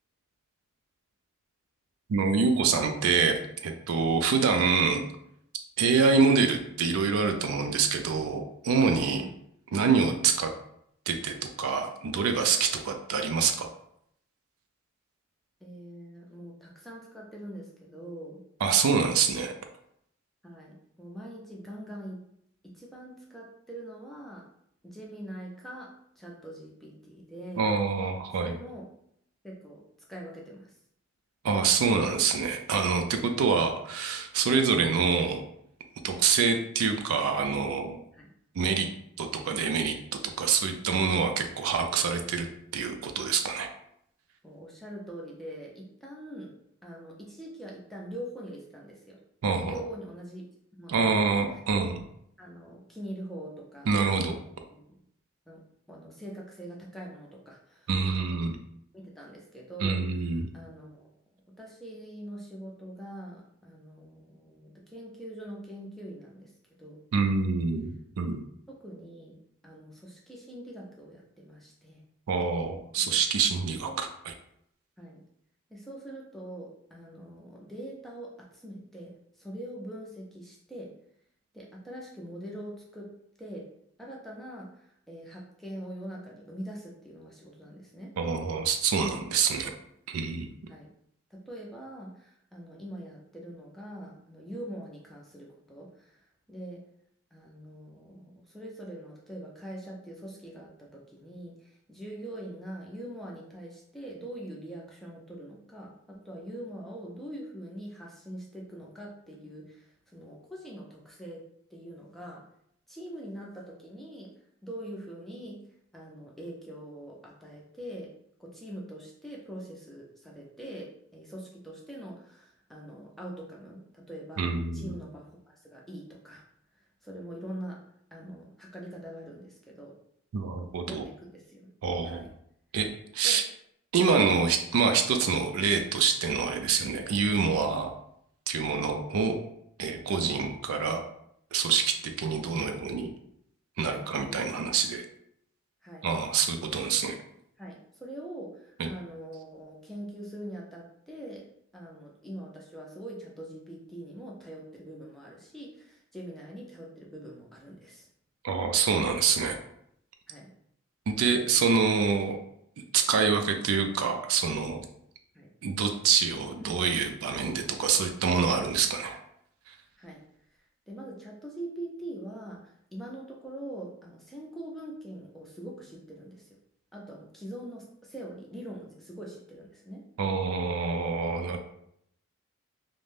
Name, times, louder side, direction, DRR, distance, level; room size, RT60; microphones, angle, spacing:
voice 1, 2.1-5.0 5.8-9.3 9.7-10.5 11.1-13.7 18.6-19.5 27.6-28.6 31.4-35.4 36.0-38.0 38.6-38.9 39.2-40.0 40.4-42.5 42.7-43.7 49.4-49.8 50.9-52.0 53.9-54.4 57.9-58.6 59.8-60.5 67.1-68.4 72.3-73.9 88.2-89.7 90.1-90.5 124.4-124.9 130.3-131.0 131.8-132.2 132.7-132.9 133.1-133.4 133.9-137.9 138.5-139.4 139.8-141.0 141.5-143.1 143.8-145.0 146.0-147.2 148.8-148.9 158.4-159.6 161.1-162.4 162.9-164.8 165.6-169.2 169.7-169.8 180.2-181.6, right 5 dB, 80° right, 5 dB, 0.4 m, -26 dB
voice 2, 15.6-18.4 20.4-22.2 22.6-24.5 24.8-25.9 26.2-27.7 28.4-28.8 29.4-29.8 30.1-30.8 36.1-36.3 38.1-38.3 44.4-46.5 46.8-49.2 49.6-50.5 50.8-51.5 52.4-53.9 54.1-54.8 55.5-55.6 55.9-58.3 58.9-60.0 60.5-61.1 61.5-66.5 66.8-67.0 68.7-72.0 73.0-73.2 73.9-74.0 75.0-75.2 75.7-80.9 81.5-83.1 83.4-83.7 84.0-88.1 90.7-90.9 91.3-96.2 96.5-96.8 97.3-111.4 111.7-112.4 112.9-114.3 114.6-115.6 115.9-118.1 118.4-126.4 127.0-127.8 128.1-129.9 130.8-131.0 131.3-131.7 132.0-132.3 133.2-133.4 138.7-138.9 144.0-144.1 145.8-146.1 147.6-151.4 151.7-158.1 160.3-160.5 161.3-161.5 165.3-165.5 166.6-166.7 170.0-170.2 170.9-176.6 176.9-180.1, right 1 dB, ahead, -3 dB, 0.4 m, -43 dB
2.5 x 2.1 x 3.2 m, 0.72 s
head